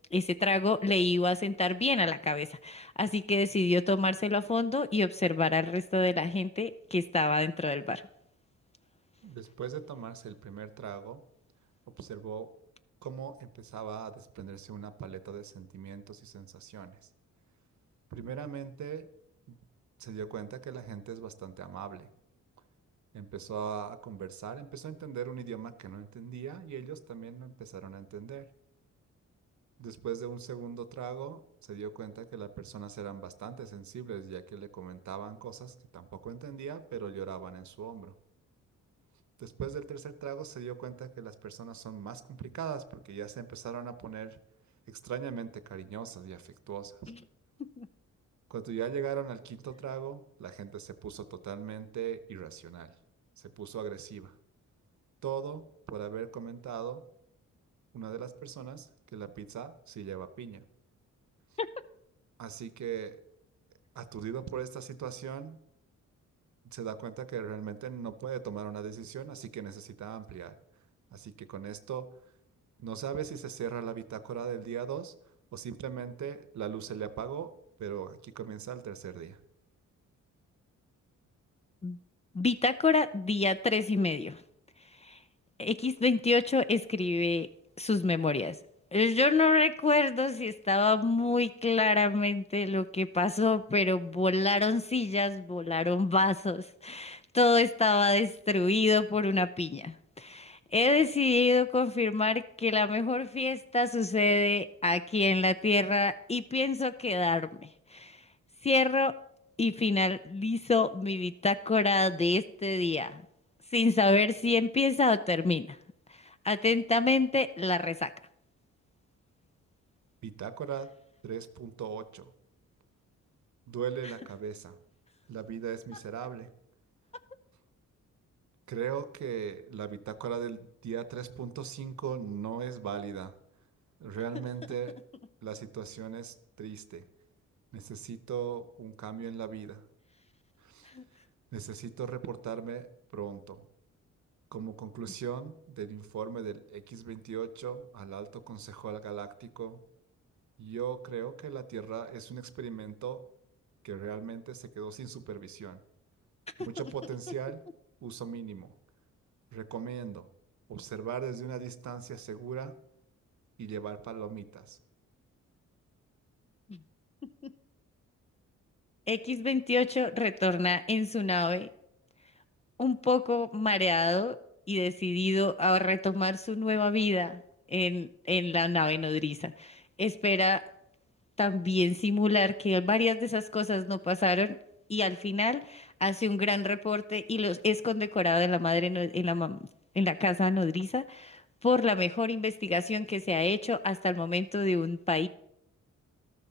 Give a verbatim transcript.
Ese trago le iba a sentar bien a la cabeza, así que decidió tomárselo a fondo y observar al resto de la gente que estaba dentro del bar. Después de tomarse el primer trago, observó cómo empezaba a desprenderse una paleta de sentimientos y sensaciones. Primeramente, se dio cuenta que la gente es bastante amable. Empezó a conversar, empezó a entender un idioma que no entendía y ellos también lo empezaron a entender. Después de un segundo trago, se dio cuenta que las personas eran bastante sensibles, ya que le comentaban cosas que tampoco entendía, pero lloraban en su hombro. Después del tercer trago, se dio cuenta que las personas son más complicadas porque ya se empezaron a poner extrañamente cariñosas y afectuosas. Cuando ya llegaron al quinto trago, la gente se puso totalmente irracional, se puso agresiva. Todo por haber comentado una de las personas que la pizza sí lleva piña. Así que, aturdido por esta situación, se da cuenta que realmente no puede tomar una decisión, así que necesita ampliar. Así que con esto, no sabe si se cierra la bitácora del día dos o simplemente la luz se le apagó, pero aquí comienza el tercer día. Bitácora, día tres y medio. equis veintiocho escribe sus memorias. Yo no recuerdo si estaba muy claramente lo que pasó, pero volaron sillas, volaron vasos. Todo estaba destruido por una piña. He decidido confirmar que la mejor fiesta sucede aquí en la tierra y pienso quedarme. Cierro y finalizo mi bitácora de este día, sin saber si empieza o termina. Atentamente, la resaca. Bitácora tres punto ocho. Duele la cabeza. La vida es miserable. Creo que la bitácora del día tres punto cinco no es válida. Realmente la situación es triste. Necesito un cambio en la vida. Necesito reportarme pronto. Como conclusión del informe del equis veintiocho al Alto Consejo Galáctico, yo creo que la Tierra es un experimento que realmente se quedó sin supervisión. Mucho potencial, uso mínimo. Recomiendo observar desde una distancia segura y llevar palomitas. equis veintiocho retorna en su nave un poco mareado y decidido a retomar su nueva vida en, en la nave nodriza. Espera también simular que varias de esas cosas no pasaron y al final hace un gran reporte y los, es condecorado en la, madre, en, la, en la casa nodriza por la mejor investigación que se ha hecho hasta el momento de un país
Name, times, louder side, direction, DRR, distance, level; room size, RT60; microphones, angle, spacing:
voice 1, 0.1-8.0 47.8-47.9 61.6-61.7 81.8-82.0 82.3-84.4 85.1-85.2 85.6-87.5 87.8-88.6 88.9-108.2 108.6-109.1 109.6-113.2 113.7-115.8 116.4-118.1 140.9-141.0 166.7-166.8 169.1-171.7 172.8-174.4 174.7-177.4 177.7-180.6 181.4-184.6 184.9-189.6 190.0-195.3, left 3 dB, 20° left, 13 dB, 0.4 m, -27 dB
voice 2, 9.2-11.2 12.0-12.5 13.0-17.0 18.1-19.1 19.5-19.6 20.0-22.1 23.1-28.5 29.8-38.1 39.4-44.4 44.9-47.1 48.5-52.9 53.4-54.3 55.2-57.0 57.9-60.7 62.4-63.2 63.9-65.6 66.6-70.6 71.1-72.1 72.8-75.1 75.5-77.5 77.8-79.4 120.2-120.9 121.2-122.3 123.7-124.8 125.3-126.5 128.7-133.3 134.0-135.0 135.4-137.1 137.7-139.8 140.6-140.9 141.5-143.7 144.5-149.8 150.6-153.2 153.8-155.8 156.6-157.6 158.0-158.7 159.5-160.3 160.7-162.8 163.6-164.8, right 8 dB, 65° right, 12 dB, 0.9 m, -39 dB
12.5 x 12.5 x 4.0 m, 0.78 s
cardioid pair, 105°, 31 cm